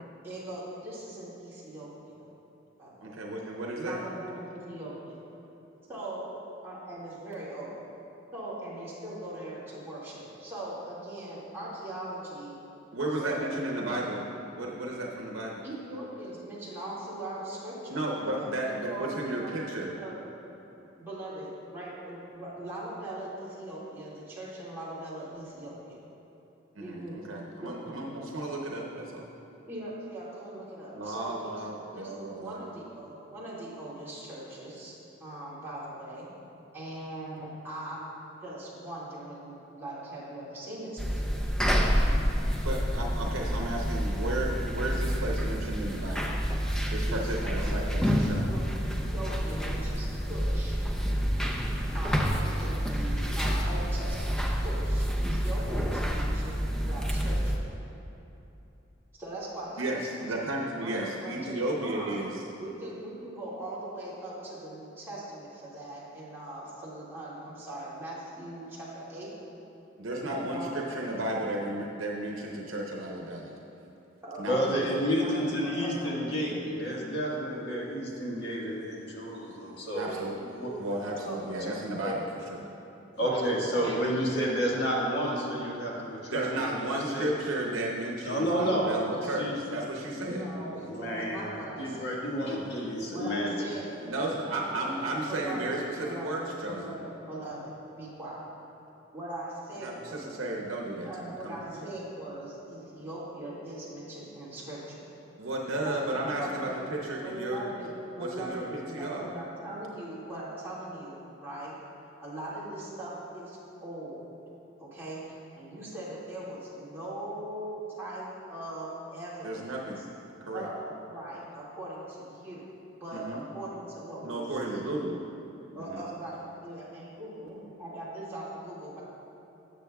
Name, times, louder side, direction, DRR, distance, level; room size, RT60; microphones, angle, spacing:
voice 1, 0.2-2.2 2.8-3.2 3.7-5.2 5.9-6.3 6.6-7.8 8.3-12.6 13.2-14.1 15.6-20.2 21.0-26.0 26.8-27.2 27.6-28.2 29.7-34.9 35.2-36.3 36.7-38.1 38.4-41.3 45.8-45.9 47.1-47.8 48.5-50.8 51.9-57.6 59.2-62.2 62.6-69.3 70.2-71.5 74.2-76.3 81.2-82.1 83.1-84.0 90.3-92.2 93.1-94.9 95.3-98.5 99.1-105.1 105.8-106.7 107.2-111.8 112.2-114.3 114.8-119.8 120.5-122.7 123.0-125.1 125.7-129.0, right 1 dB, 10° right, -9 dB, 2.0 m, -40 dB
voice 2, 3.0-4.0 12.9-14.3 14.5-15.6 17.9-19.9 26.7-29.3 30.9-32.6 42.6-46.4 46.9-48.5 59.8-62.4 70.0-73.6 74.4-74.8 79.9-80.3 80.8-82.7 86.3-90.4 94.0-97.0 99.8-101.9 105.4-107.6 108.2-109.3 119.4-120.0 120.4-120.7 123.1-123.4 124.2-125.2 125.8-126.0, right 1 dB, 85° right, -2 dB, 0.8 m, -33 dB
sound 1, 41.0-57.6, equal, 5° left, 0.5 m, -28 dB
voice 3, 74.5-80.7 82.0-82.1 83.1-86.6 87.1-87.3 88.2-88.9 89.2-89.5 90.9-91.5 91.8-93.5, equal, 55° left, -4 dB, 1.6 m, -30 dB
13.5 x 7.9 x 2.3 m, 3.0 s
head